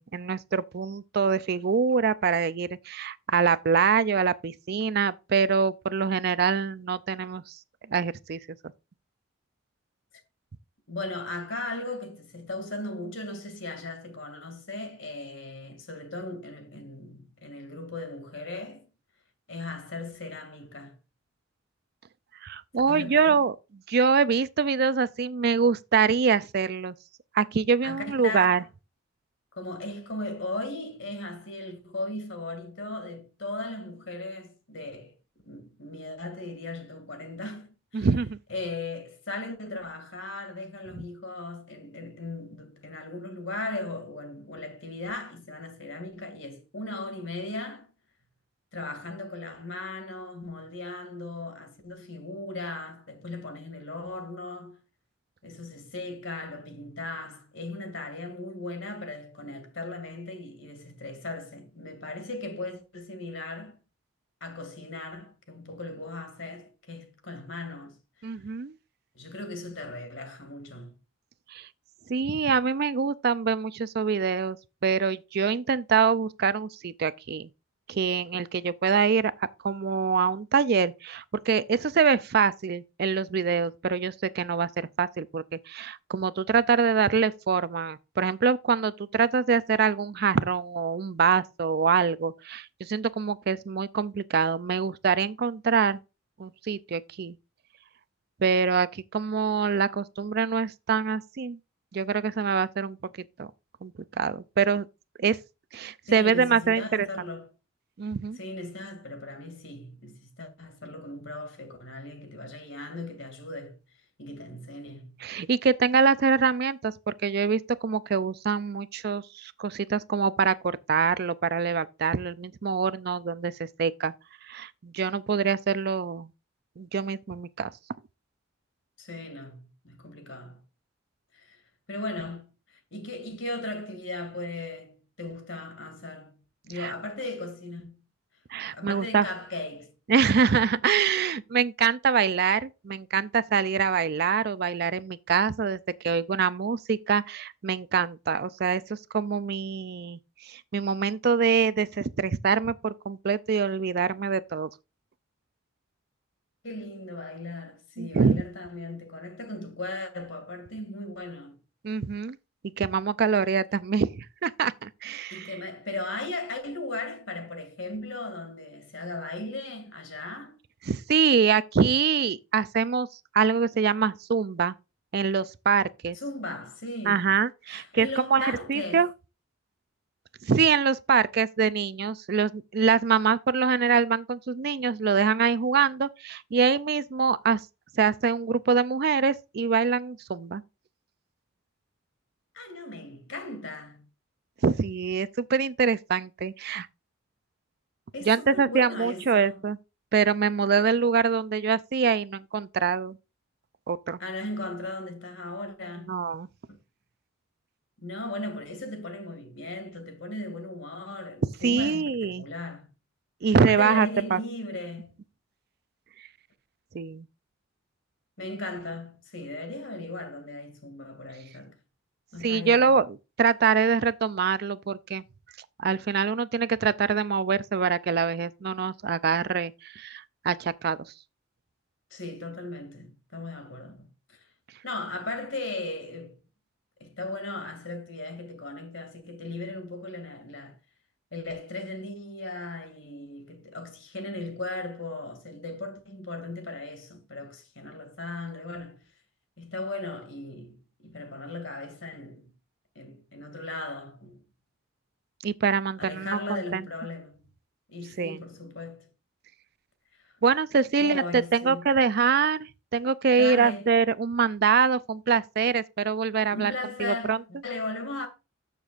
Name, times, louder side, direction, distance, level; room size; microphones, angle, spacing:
voice 1, 0.0-7.6 7.9-8.4 22.4-23.6 23.9-26.9 27.3-28.6 37.9-38.4 68.2-68.7 71.5-71.7 72.1-74.6 74.8-77.5 77.9-79.3 79.6-96.0 96.4-97.3 98.4-101.6 101.9-103.0 103.4-103.5 103.8-104.9 105.2-105.4 105.7-107.1 108.0-108.4 115.2-124.1 124.5-126.3 126.8-127.7 136.8-136.9 138.5-139.3 140.1-150.2 150.5-154.7 158.0-158.4 161.8-162.4 162.8-165.5 170.9-173.1 173.3-174.7 175.1-176.2 177.1-179.1 180.4-187.6 188.0-190.6 194.6-196.9 198.3-199.8 200.1-203.2 203.9-204.2 206.1-206.5 211.6-212.4 213.4-214.4 216.9-217.3 222.4-225.2 225.8-231.0 255.4-256.8 258.2-258.4 260.4-266.7 267.0-267.4, right 6 dB, 55° right, 0.4 m, -24 dB
voice 2, 10.9-18.9 19.5-21.0 22.9-23.4 27.8-28.6 29.5-35.1 35.4-38.1 38.5-47.9 48.7-54.8 55.4-63.8 64.4-68.0 69.2-71.0 106.1-107.5 108.4-113.8 114.2-115.2 129.0-130.6 131.3-131.6 131.9-132.5 132.9-136.4 136.6-138.1 138.7-139.9 156.6-161.6 165.3-170.6 176.1-177.3 177.7-179.0 192.5-194.1 198.1-199.6 204.2-206.2 206.7-206.8 208.0-212.9 213.4-215.2 218.4-221.8 222.3-223.0 232.1-234.1 234.8-236.4 237.0-240.7 241.3-249.0 249.6-252.5 253.0-254.4 256.0-257.5 257.9-259.1 260.2-260.3 261.0-261.9 263.4-263.9 266.5-268.3, left 2 dB, 80° left, 2.5 m, -37 dB
13.5 x 6.8 x 2.5 m
head